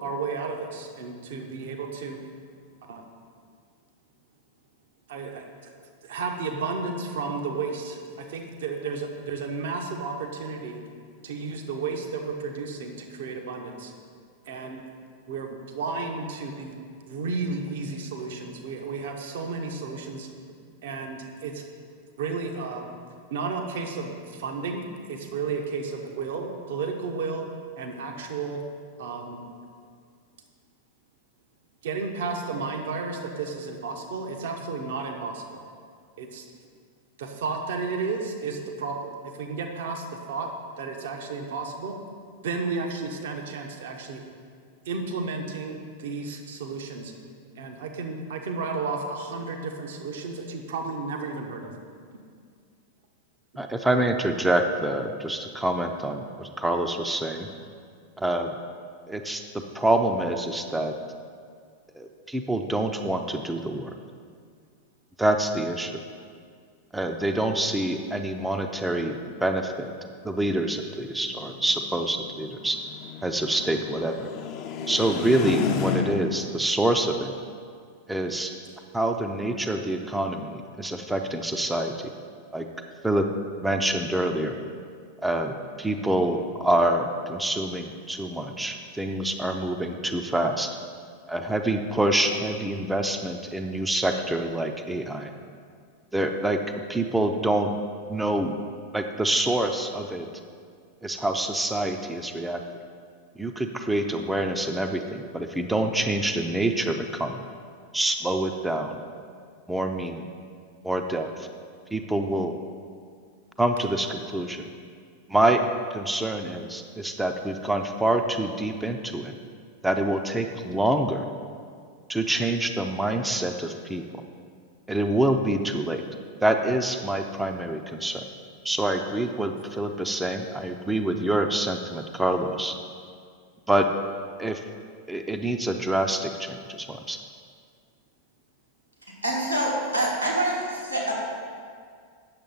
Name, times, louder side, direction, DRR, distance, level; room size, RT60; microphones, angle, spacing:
voice 1, 0.0-2.2 2.8-3.0 5.1-5.7 6.0-10.9 11.2-13.9 14.5-14.8 15.2-16.7 17.1-20.3 20.8-21.6 22.2-22.9 23.3-27.5 27.8-28.6 29.0-29.4 31.8-35.6 36.2-36.5 37.2-40.5 40.8-42.0 42.4-44.2 44.9-47.1 47.6-51.7, right 4 dB, 55° right, 4 dB, 0.8 m, -32 dB
voice 2, 53.6-57.5 58.2-58.5 59.1-59.4 59.7-60.9 62.0-63.9 65.2-66.0 66.9-69.9 70.2-72.8 73.2-74.3 74.9-77.3 78.1-78.5 78.9-81.9 82.5-82.7 83.0-83.3 83.6-84.6 85.2-90.7 91.3-95.3 96.1-96.6 96.9-97.7 98.1-98.5 98.9-100.3 101.0-102.6 103.4-107.4 107.9-109.0 109.7-110.3 110.8-111.5 111.9-112.5 113.6-114.6 115.3-115.6 115.9-119.4 119.8-121.2 122.1-124.0 124.9-126.0 126.4-128.2 128.6-132.8 133.7-133.9 134.4-134.6 135.1-137.2, right 1 dB, 5° right, 5 dB, 0.5 m, -26 dB
sound 1, 71.0-76.5, left 6 dB, 40° left, 0.5 m, -32 dB
voice 3, 139.2-141.1, right 1 dB, 85° right, -3 dB, 1.5 m, -26 dB
8.8 x 6.7 x 4.0 m, 2.1 s
figure-of-eight pair, 90°, 0 cm